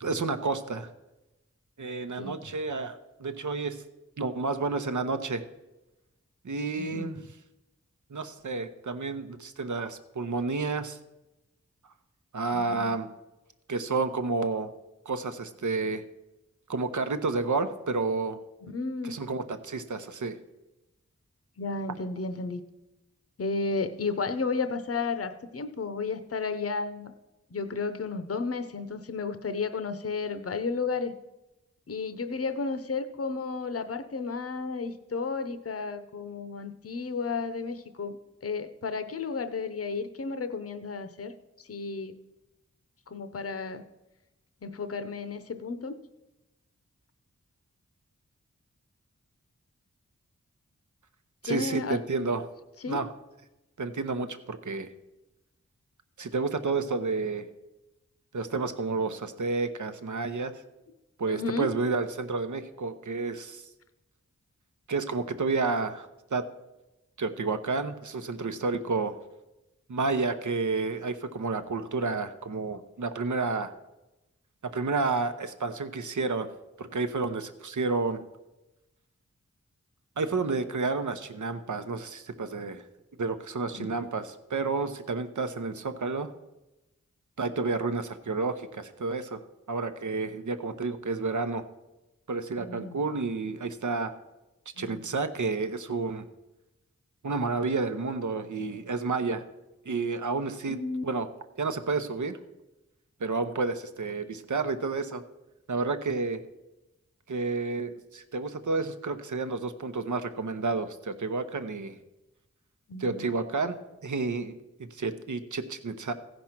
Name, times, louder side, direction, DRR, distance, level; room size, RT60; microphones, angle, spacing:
voice 1, 0.0-0.9 1.8-3.8 4.2-5.4 6.4-7.2 8.1-11.0 12.3-13.1 13.7-14.7 15.1-16.0 16.7-18.4 19.0-20.4 51.4-52.4 52.9-53.1 53.8-54.9 56.2-57.5 58.3-60.5 61.2-63.7 64.9-66.4 67.2-69.2 69.9-73.7 74.6-76.5 76.8-78.2 80.2-82.8 83.2-86.3 87.4-89.4 89.7-91.6 92.3-94.2 94.8-96.3 97.2-99.4 99.8-100.8 101.0-101.3 101.6-102.4 103.2-105.2 105.7-106.4 107.3-112.0 113.0-113.8 114.0-116.1, right 3 dB, 70° right, 9 dB, 0.8 m, -30 dB
voice 2, 6.7-7.1 12.5-12.9 18.7-19.2 21.6-22.6 23.4-27.1 27.5-31.1 31.9-41.3 41.6-42.1 43.1-43.8 44.6-46.0 51.4-52.3 52.8-53.0 61.3-61.7 83.7-83.9 92.6-93.0 94.8-95.0 100.6-101.0 112.9-113.2, left 4 dB, 50° left, 10 dB, 0.7 m, -33 dB
15.5 x 5.2 x 5.9 m, 1.0 s
cardioid pair, 40°, 31 cm